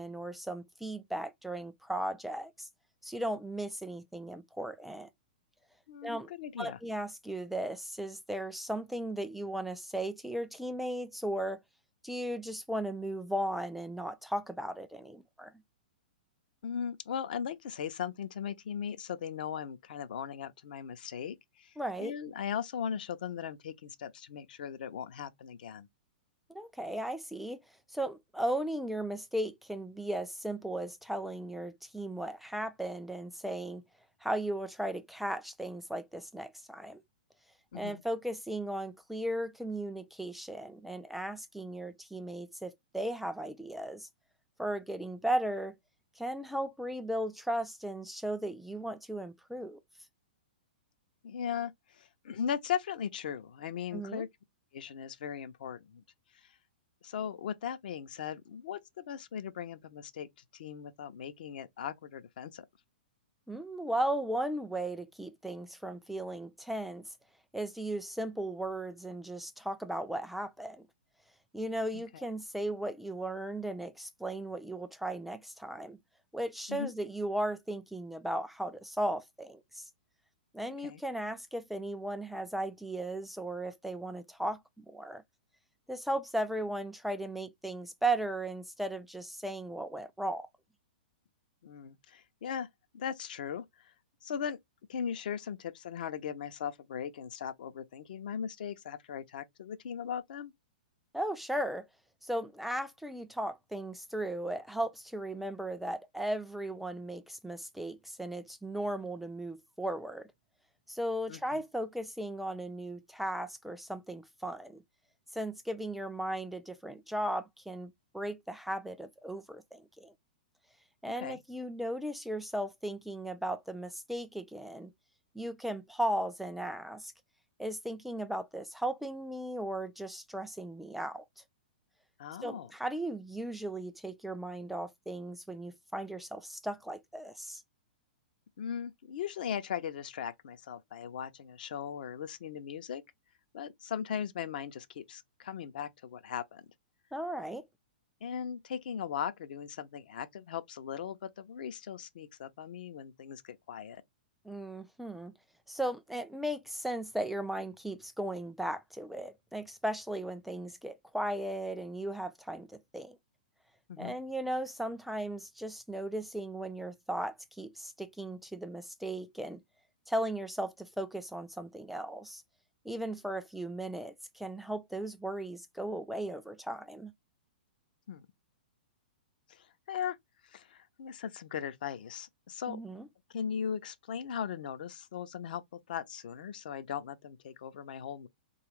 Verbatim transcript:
or some feedback during projects so you don't miss anything important. Mm, Now, good idea. let me ask you this. Is there something that you want to say to your teammates, or do you just want to move on and not talk about it anymore? Mm, well, I'd like to say something to my teammates so they know I'm kind of owning up to my mistake. Right. And I also want to show them that I'm taking steps to make sure that it won't happen again. Okay, I see. So owning your mistake can be as simple as telling your team what happened and saying how you will try to catch things like this next time. And Hmm. focusing on clear communication and asking your teammates if they have ideas for getting better can help rebuild trust and show that you want to improve. Yeah, that's definitely true. I mean, clear communication is very important. So, with that being said, what's the best way to bring up a mistake to team without making it awkward or defensive? Mm, Well, one way to keep things from feeling tense is to use simple words and just talk about what happened. You know, you Okay. can say what you learned and explain what you will try next time, which Hmm. shows that you are thinking about how to solve things. Then you Okay. can ask if anyone has ideas or if they want to talk more. This helps everyone try to make things better instead of just saying what went wrong. Mm. Yeah, that's true. So then, can you share some tips on how to give myself a break and stop overthinking my mistakes after I talk to the team about them? Oh, sure. So after you talk things through, it helps to remember that everyone makes mistakes and it's normal to move forward. So try Hmm. focusing on a new task or something fun, since giving your mind a different job can break the habit of overthinking. And Okay. if you notice yourself thinking about the mistake again, you can pause and ask, is thinking about this helping me or just stressing me out? So, Oh, how do you usually take your mind off things when you find yourself stuck like this? mm, usually I try to distract myself by watching a show or listening to music, but sometimes my mind just keeps coming back to what happened. All right. And taking a walk or doing something active helps a little, but the worry still sneaks up on me when things get quiet. Hmm. So it makes sense that your mind keeps going back to it, especially when things get quiet and you have time to think. Hmm. And you know, sometimes just noticing when your thoughts keep sticking to the mistake and telling yourself to focus on something else, even for a few minutes, can help those worries go away over time. Hmm. Yeah, I guess that's some good advice. So, Mhm. can you explain how to notice those unhelpful thoughts sooner so I don't let them take over my whole mood?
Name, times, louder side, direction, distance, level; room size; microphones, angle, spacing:
voice 1, 0.0-2.7 3.0-5.1 6.0-6.3 6.6-11.6 12.0-15.5 21.8-22.1 26.5-27.6 27.9-33.8 34.2-37.0 37.7-44.1 44.6-45.7 46.2-49.8 53.9-54.3 63.5-67.1 67.5-70.9 71.5-76.0 76.3-79.8 80.5-85.2 85.9-90.5 101.1-101.9 102.2-110.3 110.9-114.8 115.3-120.1 121.0-124.9 125.3-127.1 127.6-131.4 132.4-137.6 147.1-147.7 154.5-155.3 155.7-163.2 164.0-169.6 170.1-172.4 172.8-177.1 182.7-183.1, right 1 dB, ahead, 0.3 m, -36 dB
voice 2, 5.9-6.8 16.6-25.9 37.7-38.0 51.2-54.3 54.7-56.0 56.3-56.5 57.0-62.7 71.9-72.0 76.7-76.9 80.7-81.0 91.6-92.7 92.9-93.9 94.2-94.6 94.9-100.5 111.3-111.6 121.2-121.4 132.2-132.7 138.6-143.0 143.5-146.7 148.2-154.0 163.9-164.1 178.1-178.3 179.5-180.2 180.4-182.8 183.3-188.3, left 8 dB, 65° left, 0.6 m, -38 dB
3.4 x 2.3 x 3.1 m
hypercardioid pair, 125°, 5 cm